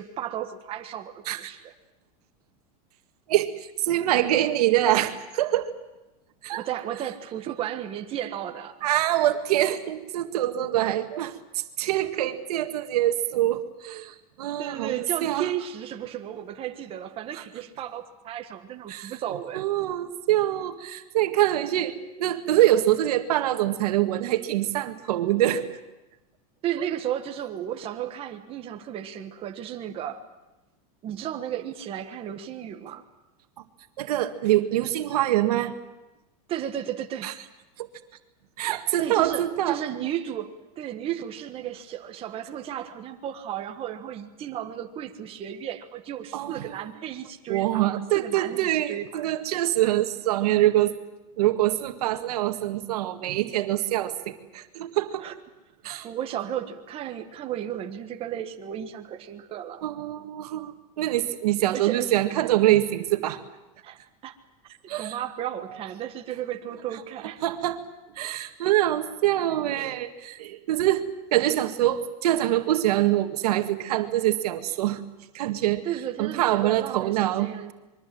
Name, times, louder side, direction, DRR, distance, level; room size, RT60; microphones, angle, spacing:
voice 1, 0.0-1.7 6.5-8.8 14.6-19.6 26.6-30.2 31.0-33.0 36.5-37.3 39.0-49.2 55.2-55.3 56.0-59.8 61.7-62.1 63.8-64.4 64.6-67.4 75.8-77.7, right 10 dB, 30° right, 5 dB, 1.6 m, -34 dB
voice 2, 3.8-5.7 6.4-6.6 8.8-15.5 18.9-19.1 19.5-25.6 34.0-35.7 37.2-37.3 37.8-37.9 38.6-39.8 46.3-46.7 47.5-50.9 51.4-55.2 55.8-56.1 59.8-63.4 64.9-65.2 67.4-67.8 68.2-71.1 71.3-75.0 75.3-75.9 76.2-77.7, right 14 dB, 80° right, 7 dB, 1.9 m, -24 dB
26.0 x 22.5 x 7.8 m, 1.0 s
supercardioid pair, 155°, 19 cm